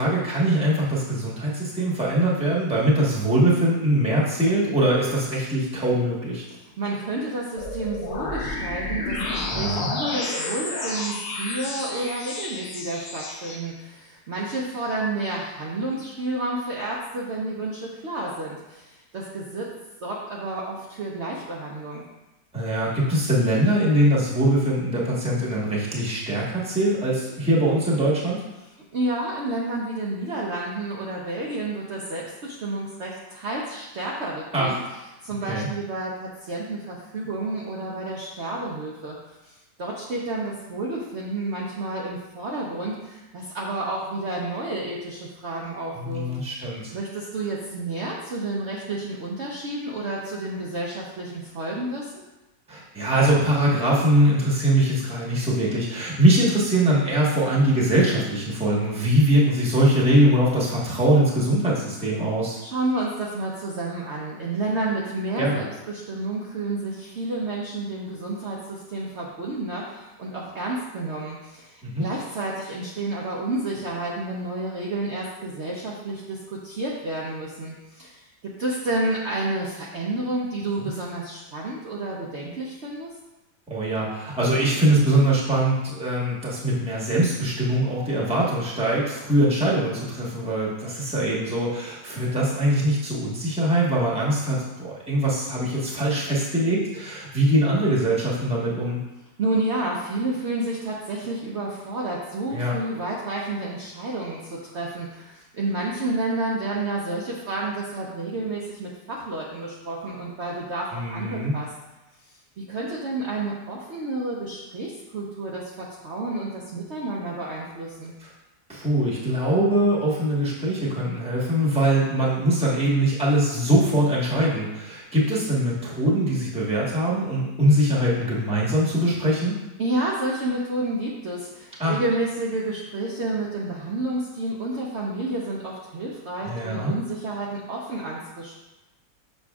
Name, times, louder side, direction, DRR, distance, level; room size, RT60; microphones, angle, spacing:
voice 1, 0.0-6.4 9.5-9.9 22.5-28.4 34.5-34.8 35.5-35.7 45.9-46.9 52.7-62.6 65.4-65.6 71.8-72.1 80.8-80.9 83.7-99.0 102.5-102.7 110.9-111.5 118.2-118.3 118.7-129.6 131.8-132.0 136.5-137.0, right 1 dB, 5° right, -6 dB, 1.1 m, -22 dB
voice 2, 6.5-19.7 20.0-22.0 28.9-34.7 35.2-46.2 46.9-52.1 62.6-83.1 99.4-111.7 112.7-118.1 129.8-138.5, right 2 dB, 50° right, -4 dB, 0.9 m, -30 dB
sound 1, 7.6-13.6, left 2 dB, 50° left, 1.0 m, -31 dB
6.8 x 6.2 x 2.4 m, 1.0 s
omnidirectional pair, 1.8 m